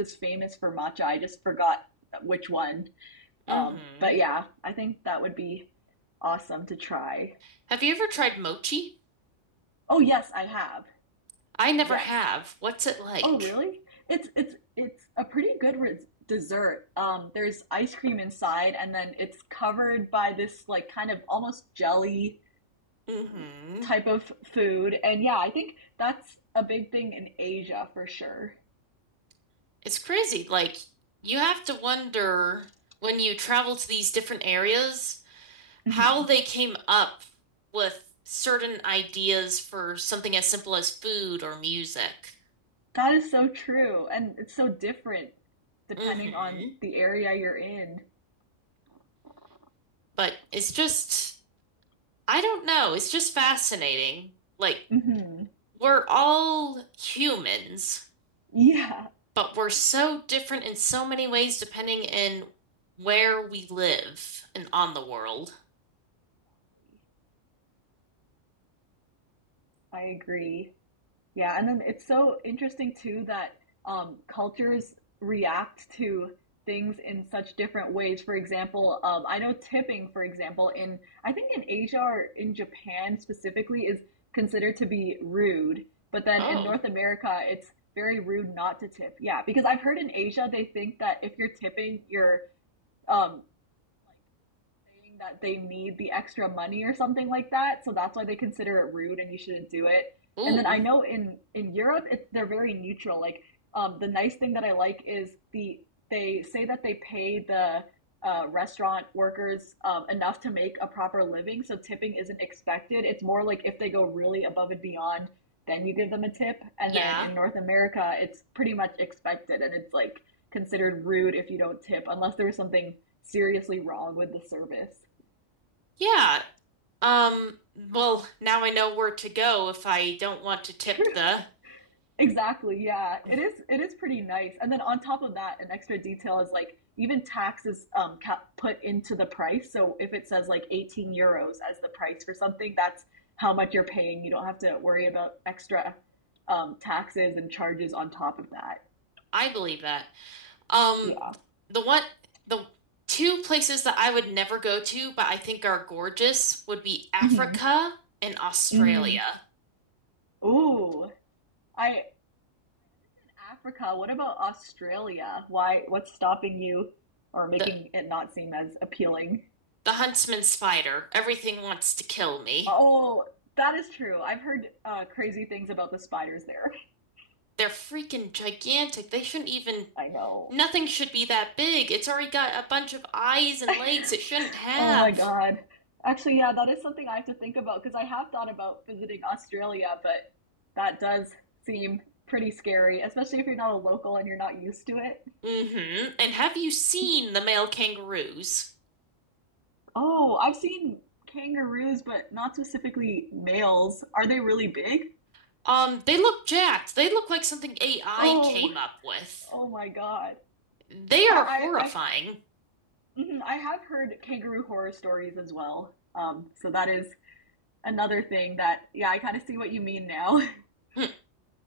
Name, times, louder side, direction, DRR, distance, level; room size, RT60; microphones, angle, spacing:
voice 1, 0.0-1.8 2.1-3.2 3.5-5.6 6.2-7.3 9.9-10.8 11.9-12.0 13.2-14.9 15.2-16.0 16.3-22.3 23.3-23.5 23.8-26.2 26.5-28.5 35.9-36.1 42.9-45.3 45.9-48.0 54.9-55.5 58.5-59.1 69.9-70.7 71.4-73.5 73.8-74.8 75.2-76.3 76.7-83.2 83.4-84.0 84.3-85.8 86.1-87.6 88.0-92.4 93.1-93.4 95.0-100.0 100.5-103.3 103.7-105.8 106.1-107.8 108.2-115.3 115.7-118.3 118.5-120.1 120.5-122.9 123.3-124.9 130.8-131.2 132.2-136.7 137.0-142.2 142.4-142.9 143.4-145.9 146.5-148.8 151.0-151.3 157.2-157.6 158.7-159.2 160.4-161.1 161.8-162.1 163.4-166.9 167.3-169.4 172.7-173.3 173.6-176.8 180.0-180.5 183.7-185.6 186.0-190.2 190.8-191.3 191.7-192.0 192.3-195.2 197.0-197.1 199.9-201.0 201.3-205.0 208.2-208.7 209.5-210.3 211.3-211.9 213.2-215.9 216.1-217.1 217.8-220.6, right 1 dB, 25° right, 14 dB, 0.6 m, -27 dB
voice 2, 3.5-4.1 7.7-8.9 11.6-13.5 23.1-23.9 29.9-30.8 31.2-32.7 33.0-37.1 37.7-37.9 38.3-42.3 46.0-46.7 50.2-51.3 52.3-54.3 54.6-54.8 55.8-58.0 59.4-62.5 63.0-65.6 86.4-86.7 100.4-100.8 116.9-117.3 126.0-126.4 127.0-131.4 149.3-151.1 151.7-152.0 152.5-152.6 153.1-157.9 158.2-159.3 167.6-167.7 169.9-172.7 177.6-179.9 180.5-185.1 195.4-198.6 205.7-209.4 210.9-212.4 221.0-221.1, right 6 dB, 40° right, 11 dB, 1.6 m, -26 dB
14.5 x 8.4 x 5.9 m, 0.30 s
omnidirectional pair, 1.4 m